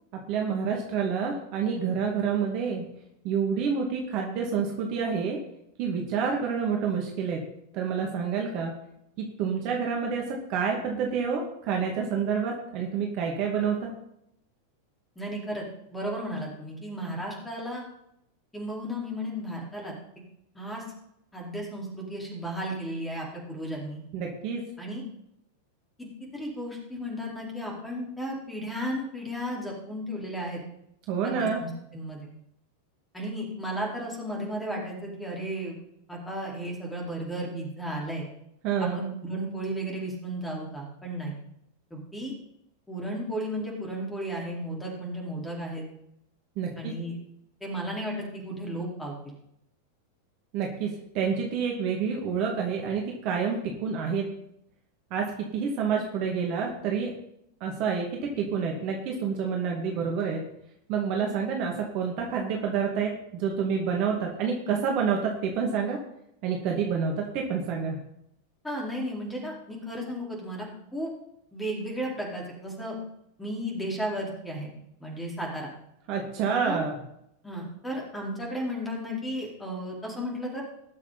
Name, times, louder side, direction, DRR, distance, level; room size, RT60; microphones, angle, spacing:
voice 1, 0.3-2.8 3.2-5.4 5.8-7.4 7.7-8.7 9.2-13.9 24.1-24.6 31.1-31.6 38.6-39.0 46.6-46.9 50.5-54.3 55.1-57.1 57.6-60.4 60.9-66.0 66.4-68.0 76.1-77.0, right 6 dB, 40° right, 0 dB, 2.4 m, -28 dB
voice 2, 15.2-15.6 15.9-17.9 18.5-19.9 20.5-20.8 21.3-24.0 24.8-25.0 26.3-30.6 31.2-32.3 33.1-35.8 36.1-38.3 38.8-41.3 41.9-42.3 42.9-45.9 46.8-47.2 47.6-49.3 68.6-70.7 70.9-71.1 71.5-72.9 73.4-74.7 75.0-75.7 76.6-76.8 77.4-80.6, equal, 10° left, -2 dB, 4.6 m, -34 dB
19.5 x 7.2 x 4.2 m, 0.76 s
figure-of-eight pair, 90°, 0 cm